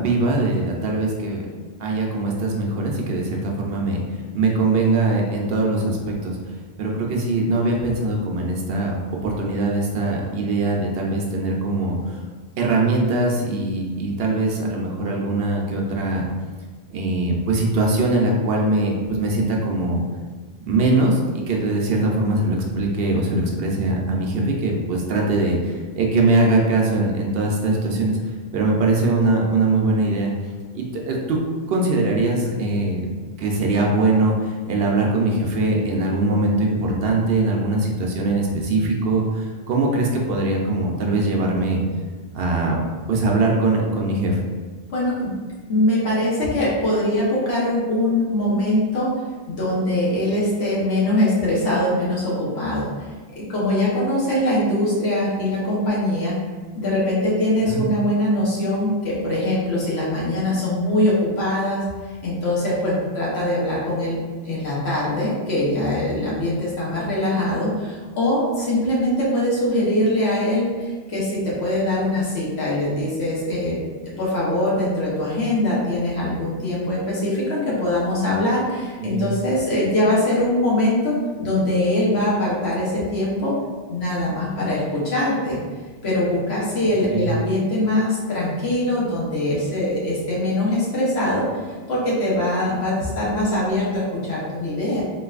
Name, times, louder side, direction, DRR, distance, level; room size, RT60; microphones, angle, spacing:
voice 1, 0.0-1.5 1.8-4.0 4.3-6.0 6.2-6.4 6.8-8.9 9.2-12.2 12.6-16.3 16.9-20.0 20.7-28.2 28.5-30.3 30.7-31.4 31.7-33.1 33.4-41.8 42.3-42.8 43.1-44.4 57.7-57.9 79.0-79.3 87.1-87.3, right 2 dB, 65° right, -1 dB, 0.8 m, -21 dB
voice 2, 44.9-45.3 45.7-49.1 49.5-56.4 56.7-61.8 62.2-64.2 64.4-73.8 74.0-83.5 83.9-85.6 86.0-91.4 91.9-95.0, left 1 dB, 75° left, -6 dB, 1.3 m, -22 dB
3.9 x 2.5 x 2.4 m, 1.4 s
omnidirectional pair, 1.1 m